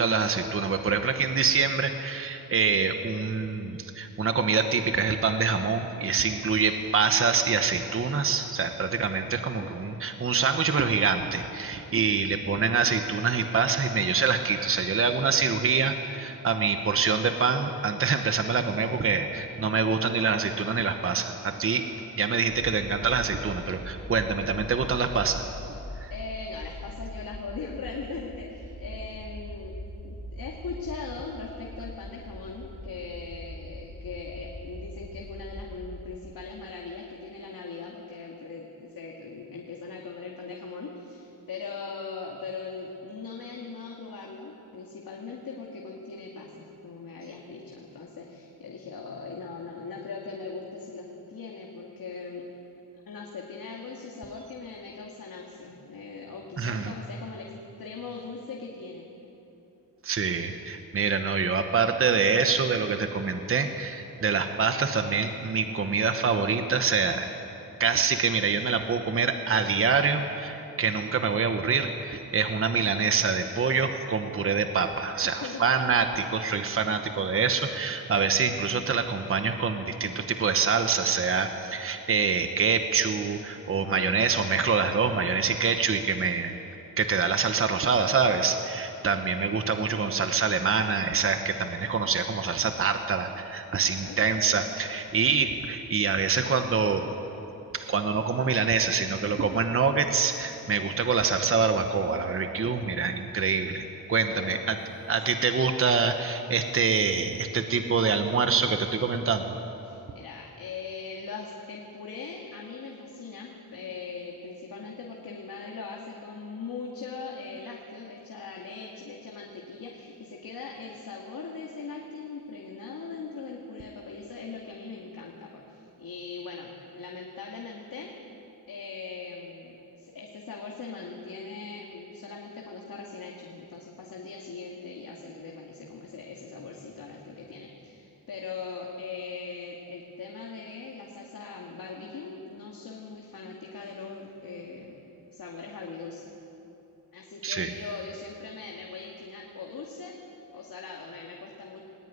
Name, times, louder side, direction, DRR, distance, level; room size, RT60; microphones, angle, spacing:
voice 1, 0.0-21.9 22.2-25.4 26.0-26.1 56.6-56.9 60.0-67.3 67.8-86.5 87.0-97.1 97.7-104.7 105.1-109.6 147.4-147.7, right 5 dB, 35° right, 7 dB, 1.1 m, -25 dB
sound 1, 22.5-36.0, left 1 dB, ahead, 3.0 m, -41 dB
voice 2, 26.1-29.8 30.0-52.5 53.1-57.5 57.8-59.1 75.4-75.6 93.8-94.2 104.3-104.6 109.8-128.1 128.7-145.0 145.3-146.3 147.1-150.1 150.5-151.8, left 4 dB, 70° left, -1 dB, 2.4 m, -40 dB
20.0 x 20.0 x 9.6 m, 3.0 s
wide cardioid pair, 140°, 36 cm